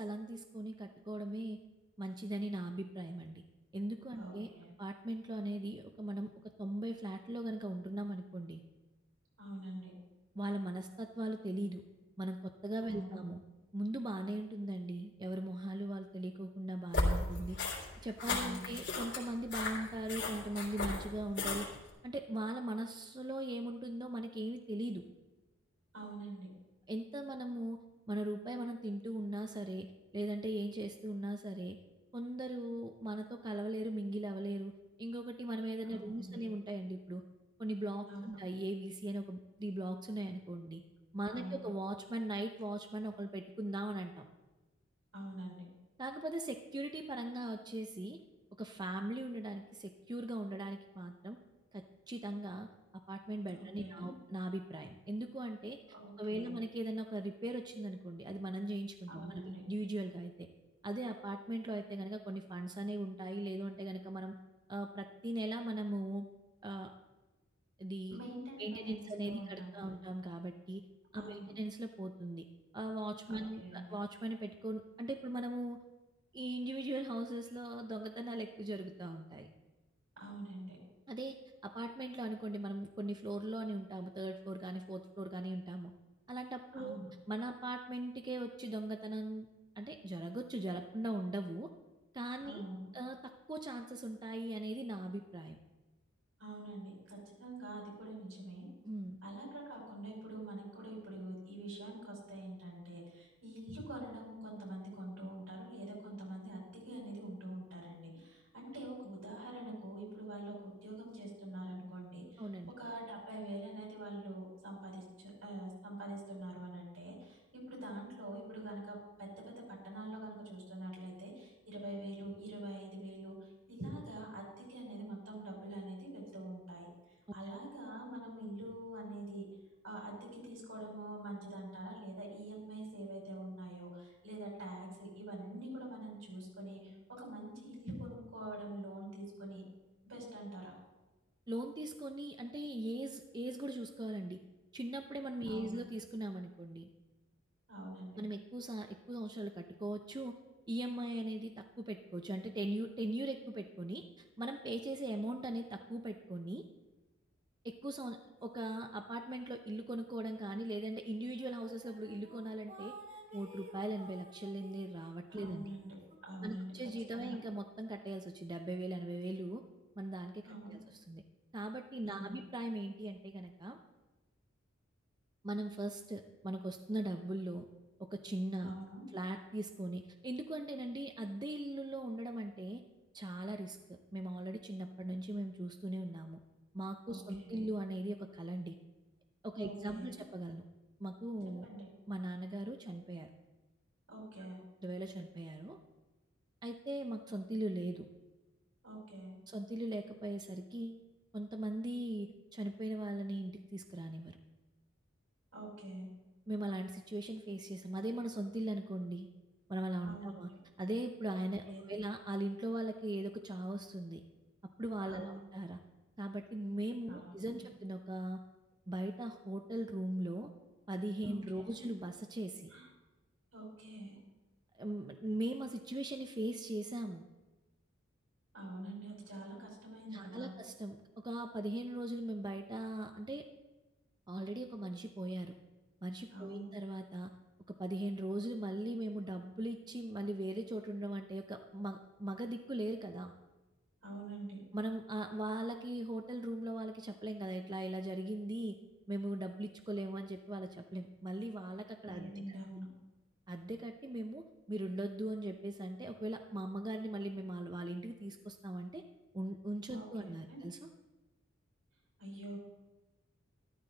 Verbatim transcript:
స్థలం తీసుకొని కట్టుకోవడమే మంచిదని నా అభిప్రాయం అండి. ఎందుకు అంటే ఓకే. అపార్ట్మెంట్‌లో అనేది ఒక మనం ఒక తొంభై ఫ్లాట్‌లో గనక ఉంటున్నామనుకోండి, అవునండి. వాళ్ళ మనస్తత్వాలు తెలీదు. మనం కొత్తగా అవును. వెళ్తాము. ముందు బానే ఉంటుందండి. ఎవరి మొహాలు వాళ్ళు తెలియకోకుండా బానే ఉంటుంది. చెప్పాలి అంటే అవును. కొంతమంది బావుంటారు. కొంతమంది మంచిగా ఉంటారు. అంటే వాళ్ళ మనస్సులో ఏముంటుందో మనకేమి తెలీదు. అవునండి. ఎంత మనము మన రూపాయి మనం తింటూ ఉన్నా సరే, లేదంటే ఏం చేస్తూ ఉన్నా సరే, కొందరు మనతో కలవలేరు, మింగిల్ అవ్వలేరు. ఇంకొకటి మనం ఏదైనా రూమ్స్ అవునండి. అనేవి ఉంటాయండి ఇప్పుడు. కొన్ని బ్లాక్స్ అవును. ఉంటాయి. ఏబీసీ అని ఒక మూడు బ్లాక్స్ ఉన్నాయనుకోండి. మనకి ఒక అవును. వాచ్‌మన్, నైట్ వాచ్‌మన్ ఒకళ్ళు పెట్టుకుందాం అని అంటాం. అవునండి. కాకపోతే సెక్యూరిటీ పరంగా వచ్చేసి ఒక ఫ్యామిలీ ఉండడానికి, సెక్యూర్‌గా ఉండడానికి మాత్రం ఖచ్చితంగా అపార్ట్‌మెంట్ బెటర్ అని ఓకే. నా ఒ నా అభిప్రాయం. ఎందుకు అంటే ఓకే. ఒకవేళ మనకేదైనా ఒక రిపేర్ వచ్చిందనుకోండి, అది మనం చేయించుకుంటాం. మనం అవునండి. ఇండివిడ్యుయల్‌గా అయితే. అదే అపార్ట్‌మెంట్‌లో అయితే గనక కొన్ని ఫండ్స్ అనేవి ఉంటాయి. లేదు అంటే గనక మనం ఆహ్, ప్రతి నెల మనము ఆహ్, ఇది మెయింటెనెన్స్ మెయింటెనెన్స్ అనేసి అనేది కడతా ఉంటాము. ఉంటాం కాబట్టి, ఆ అవును. మెయింటెనెన్స్‌లో పోతుంది. ఆహ్, వాచ్‌మన్ ఓకే. ఆహ్, వాచ్‌మన్‌ని పెట్టుకొని అంటే ఇప్పుడు మనము ఈ ఇండివిడ్యువల్ హౌసెస్‌లో దొంగతనాలు ఎక్కువ జరుగుతా ఉంటాయి. అవునండి. అదే అపార్ట్మెంట్‌లో అనుకోండి మనం కొన్ని ఫ్లోర్‌లోని ఉంటాము. థర్డ్ ఫ్లోర్ గానీ, ఫోర్త్ ఫ్లోర్ గానీ ఉంటాము. అలాంటప్పుడు అవును. మన అపార్ట్మెంట్‌కే వచ్చి దొంగతనం అంటే జరగొచ్చు, జరగకుండా ఉండవు. కానీ అవును. ఆహ్, తక్కువ ఛాన్సెస్ ఉంటాయి అనేది నా అభిప్రాయం. అవునండి. ఖచ్చితంగా అది కూడా నిజమే. హ్మ్. అలాగా కాకుండా ఇప్పుడు మనకు కూడా ఇప్పుడు ఈ విషయానికొస్తే ఏంటంటే, ఈ ఇల్లు కొనడం కొంతమంది కొంటూ ఉంటారు. లేదా కొంతమంది అద్దెకి అనేది ఉంటూ ఉంటారండి. అంటే ఒక ఉదాహరణకు ఇప్పుడు వాళ్ళు ఒక ఉద్యోగం చేస్తున్నారనుకోండి. అవునండి. ఒక డెబ్బై వేలు అనేది వాళ్ళు సంపాదించు ఆహ్, సంపాదిస్తున్నారు అనంటే, ఇప్పుడు దాంట్లో ఇప్పుడు గనక పెద్ద పెద్ద పట్టణాల్లో గనక చూస్తున్నట్లయితే ఇరవై వేలు, ఇరవై ఐదు వేలు ఇలాగా అద్దెకి అనేది మొత్తం డబ్బులనేది వెళ్తూ ఉంటాయి. అవునండి. అలాగా మనం ఇల్లు అనేది ఆహ్, అద్దెకి తీసుకోవడము మంచిదంటారా? లేదా ఈఎంఐస్ ఏవైతే ఉన్నాయో, లేదా ట్యాక్స్ ఇవన్నీ కూడా మనం చూసుకొని, ఒక మంచి ఇల్లు కొనుక్కోవడం లోన్ తీసుకొని బెస్ట్ అంటారా? లోన్ తీసుకొని అంటే ఏజ్, ఏజ్ గూడా చూసుకోవాలండి. చిన్నప్పుడే మనం అవును. ఏజ్‌లో తీసుకున్నామనుకోండి, అవునండి. మనం ఎక్కువ స ఎక్కువ సంవత్సరాలు కట్టుకోవచ్చు. ఈఎంఐ అనేది తక్కువ పెట్టుకోవచ్చు. అంటే టెన్యూర్ టెన్యూర్ ఎక్కువ పెట్టుకొని, మనం పే చేసే అమౌంట్ అనేది తక్కువ పెట్టుకొని, ఎక్కువ సం ఒక అపార్ట్మెంట్‌లో ఇల్లు కొనుక్కోవడం కానీ, లేదంటే ఇండివిడ్యువల్ హౌసెస్‌లో ఇప్పుడు ఇల్లు కొనాలంటే రూ. ఒక,ఎనభై,లక్ష ఎనభై లక్షలు లేనిదే రావట్లేదండి. అవునండి. అవునండి. మనకొచ్చే జీతమే ఖచ్చితంగా. ఇంకా మొత్తం కట్టేయాల్సొచ్చింది. డెబ్బై వేలు, ఎనభై వేలు మనం దానికే అవును. కట్టేయాల్సొస్తుంది. కాబట్టి నా హ్మ్. అభిప్రాయం ఏంటి అంటే గనక, మనం ఫస్ట్ మనకొస్తున్న డబ్బుల్లో ఒక చిన్న అవును. ఫ్లాట్ తీసుకొని ఎందుకు అంటేనండి అద్దె ఇల్లుల్లో ఉండడం అంటే చాలా రిస్క్. మేము ఆల్రెడీ చిన్నప్పటి నుంచి మేము చూస్తూనే ఉన్నాము. మాకు ఓకే. సొంతిల్లు అనేది ఒక కల అండి. ఒక ఓకే. ఎగ్జాంపుల్ చెప్పగలను. మాకు చెప్పండి. మా నాన్నగారు చనిపోయారు. ఓకే. రెండు వేలలో చనిపోయారు. అయితే మాకు సొంతిల్లు లేదు. ఓకే. సొంతిల్లు లేకపోయేసరికి కొంతమంది చనిపోయిన వాళ్ళని ఇంటికి తీసుకురానివ్వరు. ఓకే. మేమలాంటి సిట్యుయేషన్ ఫేస్ చేసాం. అదే మన సొంతిల్లనుకోండి, మనం అలా ఉంటామా? అవునండి. అదే ఇప్పుడు ఆయన లేదు. ఒకవేళ ఆళ్ళింట్లో వాళ్ళకి ఏదో ఒక చావొస్తుంది. అప్పుడు వాళ్ళలా అవును. ఉంటారా? కాబట్టి మేము నిజం అవును. చెప్తున్నా ఒక బయట హోటల్ రూమ్‌లో పదిహేను ఓకే. రోజులు బస చేసి ఓకే. హ్మ్. మేము ఆ సిట్యుయేషన్‌ని ఫేస్ చేసాము. అవునండి. అది చాలా కష్టమైన మాట. చాలా కష్టం. ఒక పదిహేను రోజులు మేము బయట అంటే ఆల్రెడీ ఒక మనిషి పోయారు. మనిషి పోయిన అవును. తర్వాత ఒక పదిహేను రోజులు మళ్ళీ మేము డబ్బులిచ్చి మళ్ళీ వేరే చోట ఉండడం అంటే ఒక మగ మగ దిక్కు లేరు కదా! అవునండి. మనం ఆహ్, వాళ్ళకి హోటల్ రూమ్‌లో వాళ్ళకి చెప్పలేం కదా! ఇట్లా ఇలా జరిగింది. మేము డబ్బులిచ్చుకోలేము అని చెప్పి వాళ్ళకి చెప్పలేం. మళ్ళీ వాళ్ళకక్కడ అద్దె లేదండి. కట్టి, అవును. అద్దె కట్టి మేము మీరుండొద్దు అని చెప్పేసంటే ఒకవేళ మా అమ్మగారిని మళ్ళీ మేము ఆళ్ళ వాళ్ళ ఇంటికి తీసుకొస్తామంటే ఉన్ ఉంచొద్దు ఓకే. అన్నారు తెలుసా? అయ్యో!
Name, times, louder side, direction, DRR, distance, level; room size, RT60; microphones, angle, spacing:
voice 1, 0.0-1.6 2.0-3.4 3.7-4.5 4.8-6.3 6.6-8.6 10.4-11.8 12.2-13.4 13.7-17.6 18.0-21.7 22.0-25.0 26.9-27.8 28.1-29.9 30.1-31.8 32.1-34.7 35.0-37.2 37.6-40.8 41.1-44.3 46.0-48.2 48.6-51.4 51.7-52.7 53.1-55.8 56.2-60.5 60.8-64.3 64.7-66.3 66.6-66.9 67.8-68.2 68.6-70.8 71.1-72.5 72.7-75.8 76.3-79.5 81.1-81.4 81.6-85.9 86.3-87.0 87.3-89.5 89.8-91.7 92.1-92.6 92.9-95.6 98.8-99.2 112.4-112.7 141.5-144.4 144.7-146.9 148.2-150.4 150.7-156.7 157.6-163.0 163.3-165.7 166.4-169.6 170.0-170.8 171.1-171.2 171.5-173.8 175.4-177.7 178.0-178.7 179.1-182.8 183.1-186.4 186.7-188.8 189.4-190.6 191.0-191.7 192.1-193.3 194.8-195.8 196.6-198.1 199.5-201.0 201.3-204.4 206.5-209.3 209.7-210.5 210.8-214.2 214.8-215.8 216.2-218.4 218.9-220.5 220.9-222.7 224.7-227.2 230.1-233.5 234.3-235.5 236.0-237.3 237.7-243.3 244.7-248.8 249.1-252.6 253.5-259.0 259.3-260.9, right 1 dB, 20° right, 6 dB, 0.6 m, -40 dB
voice 2, 4.2-4.8 9.4-9.9 12.9-13.2 18.2-18.7 25.9-26.5 35.8-36.4 38.1-38.3 41.3-41.6 45.1-45.6 53.5-54.1 55.9-56.5 59.1-59.6 68.1-70.1 71.2-71.5 73.3-73.8 80.2-80.8 86.8-87.1 92.4-92.9 96.4-98.7 99.2-112.5 112.8-119.3 119.8-123.4 123.7-126.9 127.3-129.4 129.8-139.6 140.0-140.8 145.5-145.8 147.7-148.2 165.4-165.9 166.2-166.7 167.1-167.4 170.4-170.8 172.1-172.4 178.6-179.0 187.1-187.6 189.6-190.2 191.6-191.9 194.1-194.6 198.8-199.4 205.5-206.1 210.0-210.3 211.6-211.8 215.0-215.4 217.1-217.6 221.2-221.9 222.7-222.9 223.5-224.2 228.5-230.5 236.3-236.7 244.0-244.6 252.1-252.9 259.9-260.6 262.2-262.6, right 1 dB, 80° right, -2 dB, 5.4 m, -46 dB
sound 1, 16.9-21.9, left 2 dB, 60° left, 3.2 m, -36 dB
sound 2, 158.5-159.9 160.2-160.5 161.1-161.2 161.4-166.1, right 1 dB, 40° right, 2.2 m, -54 dB
13.5 x 13.5 x 3.9 m, 1.1 s
head